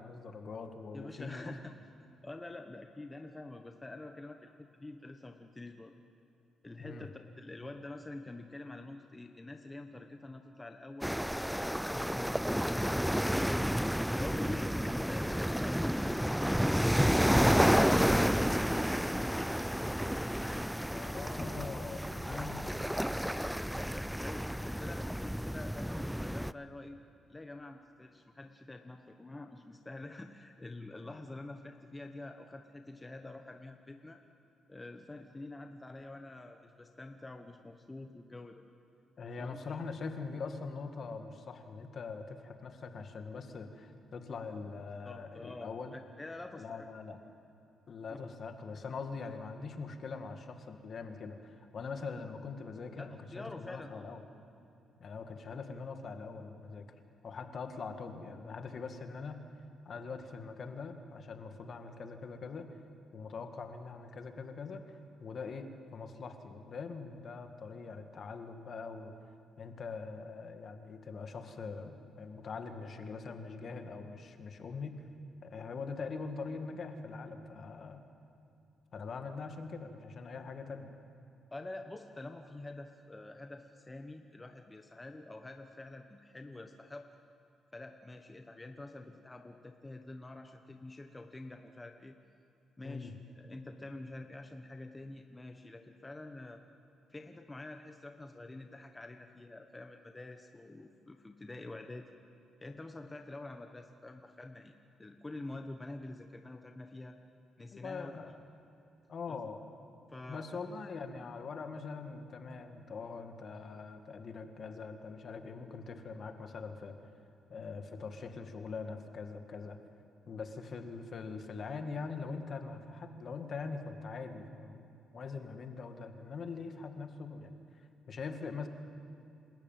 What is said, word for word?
عايز درجات يا باشا. ومفيش اه لا لا ده اكيد انا فاهمك، بس انا بكلمك الحته دي انت لسه ما فهمتنيش برضه. الحته مم. بتاعت ال- الواد ده مثلا كان بيتكلم على نقطه ايه، الناس اللي هي متارجتها انها تطلع الاول برضه دي نقطه حساسه. بس لا في كده ناس صغيرين بقى اللي هو ايه، لا يا جماعه ما تستاهلش، محدش يتعب نفسه يا جماعه، مش مستاهله. ال- اللحظه اللي انا فرحت فيها دي واخدت حته شهاده اروح ارميها في بيتنا، آه، س- سنين عدت عليا وانا مش بستمتع ومش مبسوط والجو ده. هي انا بصراحه انا فدي شايف ان دي اصلا نقطه مش صح، ان انت تفحت نفسك عشان بس تطلع ال- بالظبط اه الاول. لا لا لا لا تستحق. لا لا لا تستحق. بس انا قصدي يعني ما عنديش مشكله مع الشخص اللي بيعمل كده. وانا مثلا لما كنت بذاكر لا ده ما كنتش اختياره هدفي ان انا فعلا اطلع اه. الاول. يعني انا ما كانش هدفي ان انا اطلع الاول وانا بذاكر، او حتى اطلع توب. يعني انا هدفي بس ان انا انا دلوقتي في المكان ده عشان المفروض اعمل كذا كذا كذا، ومتوقع مني اعمل كذا كذا كذا، وده ايه في مصلحتي قدام. ده الطريق يعني التعلم بقى، وان انت يعني تبقى شخص متعلم، مش مثلا مش جاهل او مش مش امي. هو ده تقريبا طريق النجاح في العالم. ف... فانا بعمل ده عشان كده، مش عشان اي حاجة تانية. اه لا لا بص، طالما في هدف، آه، هدف سامي الواحد بيسعى له، او هدف فعلا حلو يستحق، فلا ماشي اتعب. يعني انت مثلا بتتعب وبتجتهد ليل نهار عشان تبني شركة وتنجح ومش عارف ايه، ماشي. مم. آه، انت بتعمل مش عارف ايه عشان حاجة تاني، ماشي. لكن فعلا آه، في حتت معينة نحس واحنا صغيرين اتضحك علينا فيها، فاهم؟ المدارس وفي في ابتدائي واعدادي. يعني انت مثلا طلعت الاول على المدرسة، فاهم دخلنا ايه ال- كل المواد والمناهج اللي ذاكرناها وتعبنا فيها نسيناها والله. ولا بالظبط. اه. ف... بس والله يعني على الورق مثلا تمام، انت اه انت تقديرك كذا، انت مش عارف ايه، ممكن تفرق معاك مثلا في آه، في ترشيح لشغلانه في كذا في كذا. بس في ال في ال في العادي يعني، لو انت ما حتى لو انت يعني كنت عادي موازن ما بين ده وده، انما اللي يفحت نفسه يعني مش هيفرق مثلا.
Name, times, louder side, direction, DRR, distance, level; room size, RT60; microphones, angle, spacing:
voice 1, 0.0-1.5 6.8-7.1 14.5-14.6 20.9-22.7 39.2-45.9 46.6-47.2 47.9-54.3 55.0-56.9 57.2-59.4 59.9-62.7 63.1-69.1 69.6-75.0 75.4-78.0 78.9-80.9 92.8-93.1 107.7-108.4 109.1-109.6 110.3-116.9 117.5-119.8 120.3-127.6 128.1-128.7, left 4 dB, 50° left, 6 dB, 2.1 m, -43 dB
voice 2, 0.9-1.7 2.2-5.9 6.6-13.6 13.8-14.7 15.1-18.2 18.7-19.4 20.4-20.7 22.3-27.0 27.3-34.2 34.7-38.6 39.4-39.8 45.0-46.9 48.1-48.3 53.0-54.1 81.5-87.1 87.7-92.2 92.8-96.6 97.1-102.1 102.6-107.2 107.6-108.2 109.3-109.4 110.1-110.5 111.1-111.3, left 2 dB, 20° left, 5 dB, 1.1 m, -47 dB
sound 1, 11.0-26.5, equal, ahead, 0.4 m, -30 dB
28.0 x 13.5 x 9.2 m, 2.8 s
cardioid pair, 90°, 0 cm